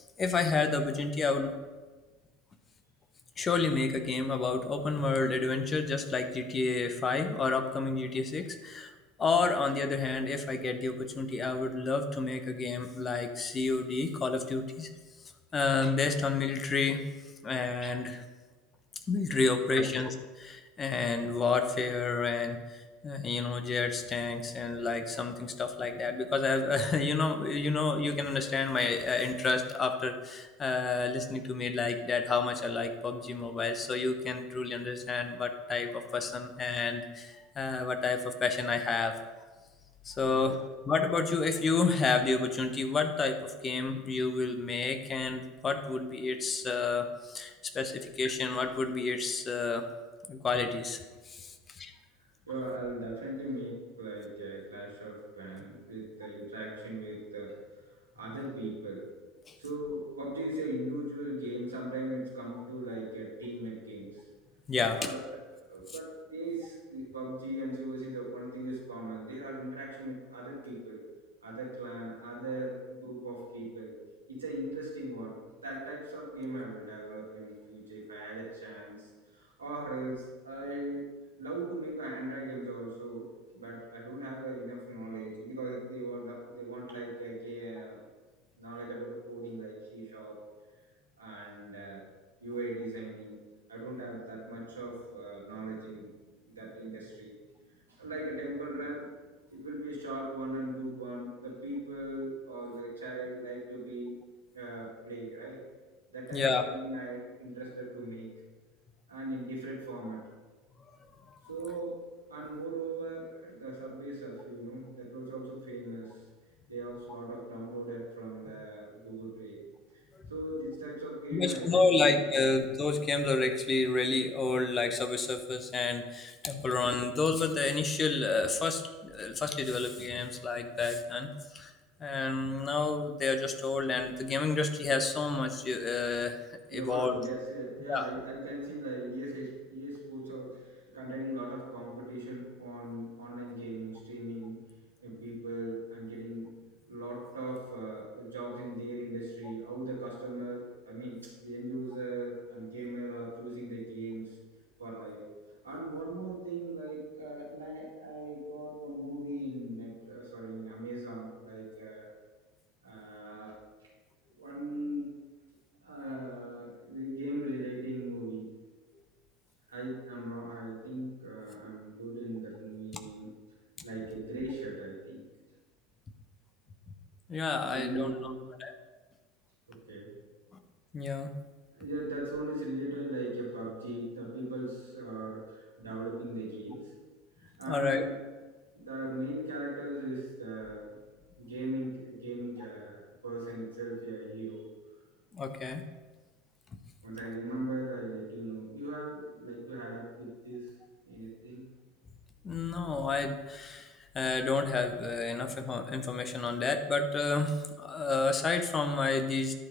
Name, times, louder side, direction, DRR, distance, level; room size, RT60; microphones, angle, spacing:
voice 1, 0.2-1.5 3.4-8.9 9.2-14.9 15.5-17.0 17.4-18.2 19.1-39.2 40.0-40.6 40.8-49.8 50.3-51.0 51.3-51.9 59.5-59.6 64.7-65.0 106.3-106.6 120.1-120.2 121.3-131.3 131.5-131.7 132.0-136.4 136.7-137.2 137.9-138.0 177.3-178.3 178.6-178.7 180.9-181.3 187.7-188.0 195.3-195.8 202.4-209.5, left 4 dB, 25° left, 7 dB, 0.9 m, -30 dB
voice 2, 19.4-19.9 40.2-40.6 52.5-57.6 58.2-59.0 59.6-64.3 64.9-65.2 65.7-71.0 71.4-73.9 74.3-81.1 81.4-88.1 88.6-90.4 91.2-92.0 92.4-93.4 93.7-96.1 96.5-97.3 97.9-99.1 99.5-104.2 104.5-105.6 106.1-108.3 109.1-110.2 111.5-112.0 112.3-116.2 116.7-119.6 120.3-122.4 136.7-144.6 145.0-146.5 146.9-154.4 154.8-155.2 155.6-162.1 162.8-163.6 164.3-165.1 165.8-168.5 169.7-173.3 173.8-175.2 177.6-178.4 179.7-180.1 181.7-186.9 187.4-188.1 188.7-191.0 191.4-194.6 197.0-200.7 201.0-201.7, right 1 dB, 80° right, -4 dB, 2.5 m, -39 dB
10.5 x 4.7 x 5.2 m, 1.3 s
figure-of-eight pair, 75°, 0 cm